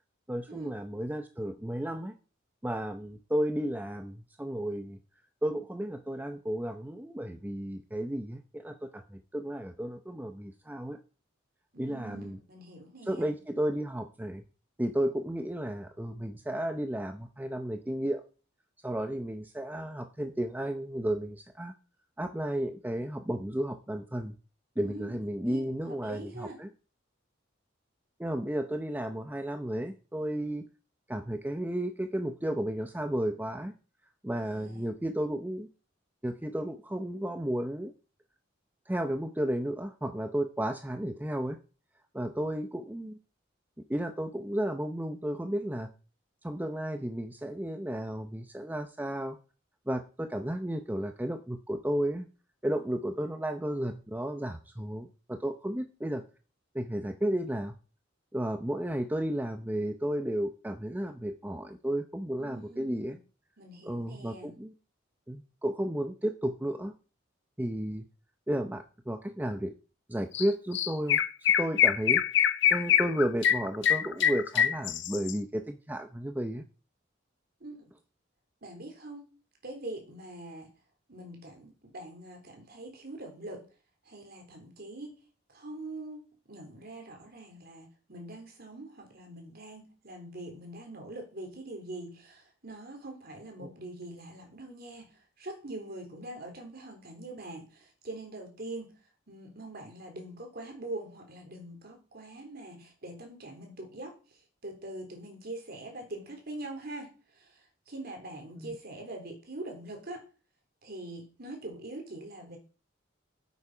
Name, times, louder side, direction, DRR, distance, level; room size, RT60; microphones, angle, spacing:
voice 1, 0.3-2.1 2.6-5.0 5.4-11.0 11.8-12.4 13.1-14.4 14.8-18.2 18.8-21.7 22.2-24.3 24.8-26.7 28.2-30.7 31.1-33.7 34.2-35.7 36.2-37.9 38.9-41.6 42.1-43.2 43.9-45.9 46.4-49.4 49.9-52.3 52.6-56.2 56.7-57.7 58.3-63.2 63.8-64.7 65.3-66.9 67.6-68.0 68.5-69.7 70.1-72.2 72.7-76.6 93.6-93.7 108.6-108.8, right 1 dB, 10° right, 7 dB, 0.7 m, -33 dB
voice 2, 11.7-13.3 24.8-26.6 34.4-34.9 62.4-63.2 63.6-64.6 77.6-77.9 78.6-79.3 79.6-80.7 81.1-83.7 84.0-85.2 85.5-86.2 86.5-98.9 99.3-110.2 110.8-112.6, right 2 dB, 50° right, 3 dB, 3.6 m, -43 dB
Chirp tweet, 70.3-70.5 70.7-75.3, left 9 dB, 65° left, 0.8 m, -24 dB
10.0 x 8.4 x 5.0 m, 0.36 s
head